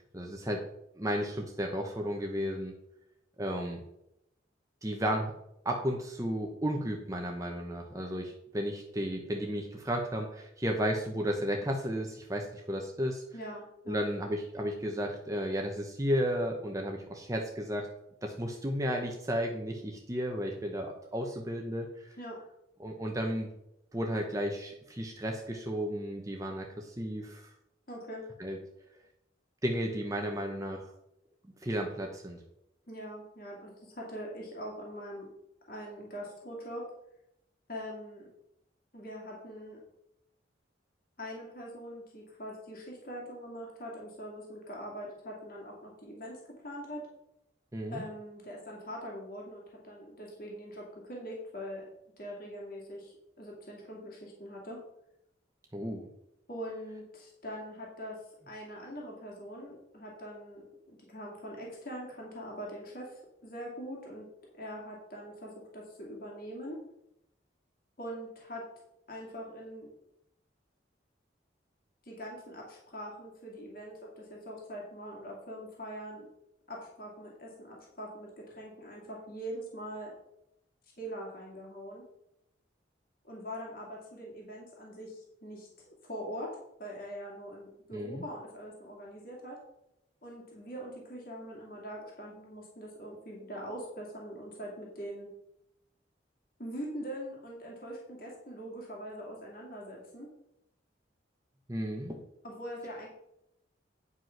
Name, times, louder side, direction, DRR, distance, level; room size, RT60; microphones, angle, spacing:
voice 1, 0.1-0.6 1.0-2.7 3.4-3.8 4.8-5.3 5.6-13.2 13.9-17.9 18.2-22.1 22.8-23.5 23.9-27.5 28.4-28.6 29.6-30.9 31.6-32.4 47.7-48.0 55.7-56.1 87.9-88.2 101.7-102.2, equal, 15° right, 1 dB, 0.9 m, -33 dB
voice 2, 13.3-14.0 22.2-22.4 27.9-28.2 32.9-35.3 35.7-36.9 37.7-38.3 38.9-39.8 41.2-47.0 47.9-51.8 52.2-54.8 56.5-58.2 58.5-60.6 60.9-64.3 64.6-66.8 68.0-68.6 69.1-69.9 72.0-76.3 76.7-80.1 81.0-82.0 83.2-85.7 86.0-89.6 90.2-95.3 96.6-100.3 102.4-103.1, equal, 50° left, -3 dB, 2.5 m, -43 dB
9.6 x 5.3 x 5.9 m, 0.82 s
head